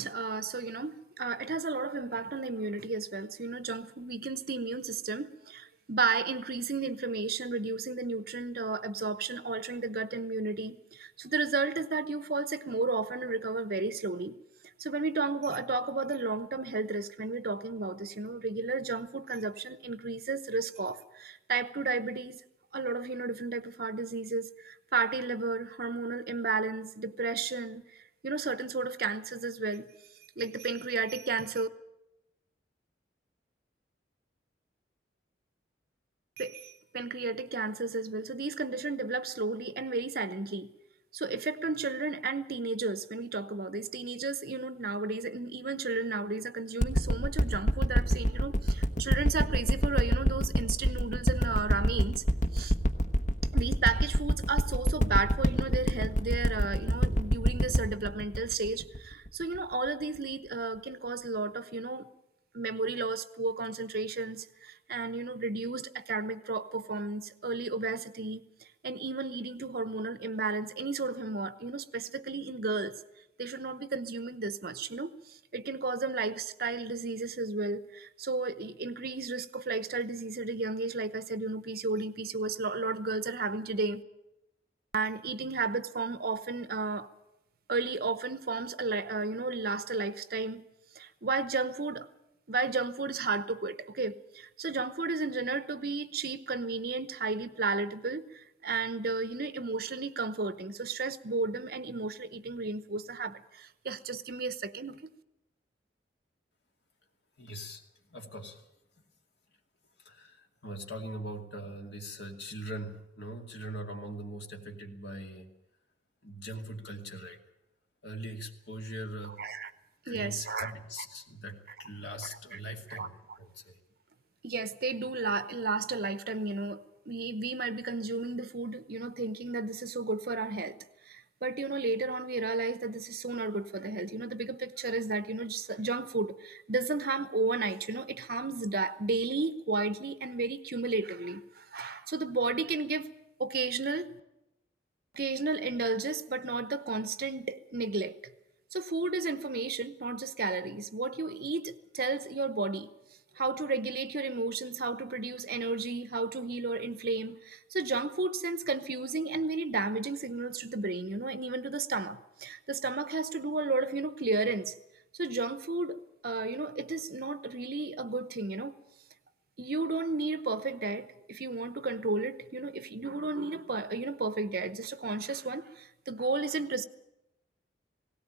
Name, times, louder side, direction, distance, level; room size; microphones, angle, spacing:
voice 1, 0.0-14.3 14.8-22.4 22.7-27.8 28.2-29.9 30.4-31.7 36.4-40.7 41.1-52.2 52.5-52.7 53.5-62.1 62.5-68.5 68.8-72.9 73.4-84.0 84.9-87.1 87.7-90.6 90.9-92.1 92.5-105.0 119.4-119.7 120.1-120.7 122.5-122.6 122.9-123.1 124.4-130.8 131.1-143.1 143.4-144.1 145.1-148.1 148.7-152.9 153.4-164.7 165.2-168.7 169.6-176.8, right 3 dB, 55° right, 0.9 m, -33 dB
sound 1, 46.8-59.6 60.2-60.3, equal, 45° left, 1.1 m, -26 dB
voice 2, 107.4-107.8 108.1-108.6 110.0-115.5 116.2-117.4 118.0-119.5 120.0-123.1 123.4-123.8, right 1 dB, 70° left, 2.4 m, -41 dB
18.0 x 17.0 x 8.8 m
head